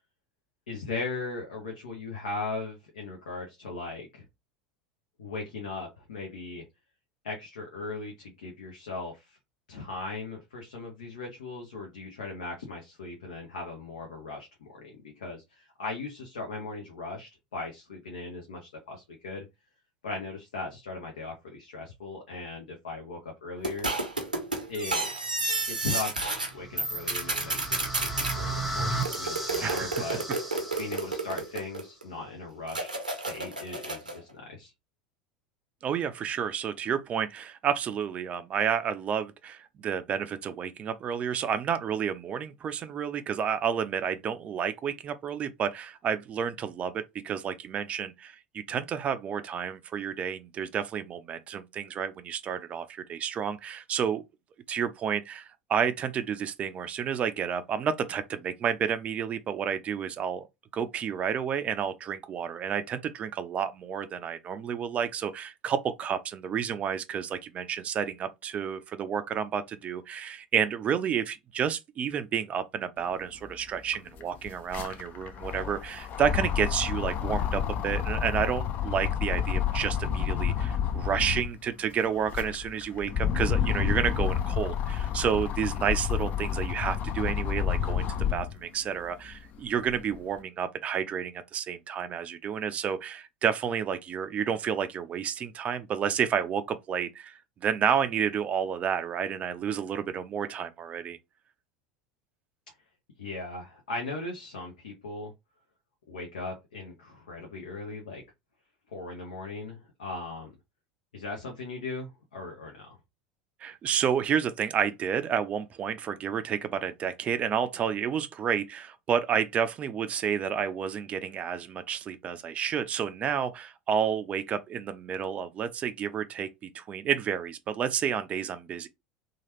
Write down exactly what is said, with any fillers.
Is there a ritual you have in regards to, like, waking up maybe extra early to give yourself time for some of these rituals, or do you try to maximize sleep and then have a more of a rushed morning? Because I used to start my mornings rushed by sleeping in as much as I possibly could, but I noticed that started my day off really stressful, and if I woke up earlier, it it sucks waking up earlier than anybody thinks is for forty minutes before, but being able to start things not in a rush state is, is, is nice. Oh yeah, for sure. So to your point, absolutely. Um, I I I loved the benefits of waking up earlier. So I'm not really a morning person, really, because I'll admit I don't like waking up early, but I've learned to love it because, like you mentioned, you tend to have more time for your day. There's definitely momentum things, right, when you started off your day strong. So to your point. I tend to do this thing where as soon as I get up, I'm not the type to make my bed immediately, but what I do is I'll go pee right away and I'll drink water. And I tend to drink a lot more than I normally would like. So couple cups, and the reason why is because, like you mentioned, setting up to for the work that I'm about to do. And really, if just even being up and about and sort of stretching and walking around your room, whatever, that kind of gets you like warmed up a bit. And, and I don't like the idea of just immediately rushing to, to get a workout as soon as you wake up, because you know you're gonna go in cold. So these nice little things that you have to do anyway, like going to the bathroom, etc., you're going to be warming up and hydrating at the same time as you're doing it. So definitely, like, you're you don't feel like you're wasting time. But let's say if I woke up late, then now I need to do all of that, right? And I lose a little bit of more time already. Yeah, I noticed some people wake up incredibly early, like four in the morning. Um, is that something you do or or no? So here's the thing, I did at one point for give or take about a decade, and I'll tell you, it was great, but I definitely would say that I wasn't getting as much sleep as I should. So now I'll wake up in the middle of, let's say, give or take between, it varies, but let's say on days I'm busy.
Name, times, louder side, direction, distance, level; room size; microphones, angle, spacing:
voice 1, 0.7-4.2 5.2-6.6 7.2-9.4 9.7-19.4 20.0-23.9 24.7-25.1 25.7-30.2 30.8-34.7 103.2-105.3 106.1-108.2 108.9-110.5 111.1-112.9, left 3 dB, 70° left, 0.7 m, -38 dB
sound 1, 23.6-26.5 26.8-28.4 29.0-32.0 32.7-34.2, right 2 dB, 85° right, 0.7 m, -31 dB
sound 2, 26.4-31.5, right 2 dB, ahead, 0.9 m, -35 dB
voice 2, 29.6-30.0 35.8-54.2 54.7-60.5 60.7-101.2 113.6-128.9, right 8 dB, 30° right, 0.4 m, -30 dB
sound 3, 73.4-73.5 73.8-81.6 82.1-88.6 89.1-90.2, left 9 dB, 40° left, 0.5 m, -29 dB
3.0 x 2.3 x 2.9 m
figure-of-eight pair, 75°, 4 cm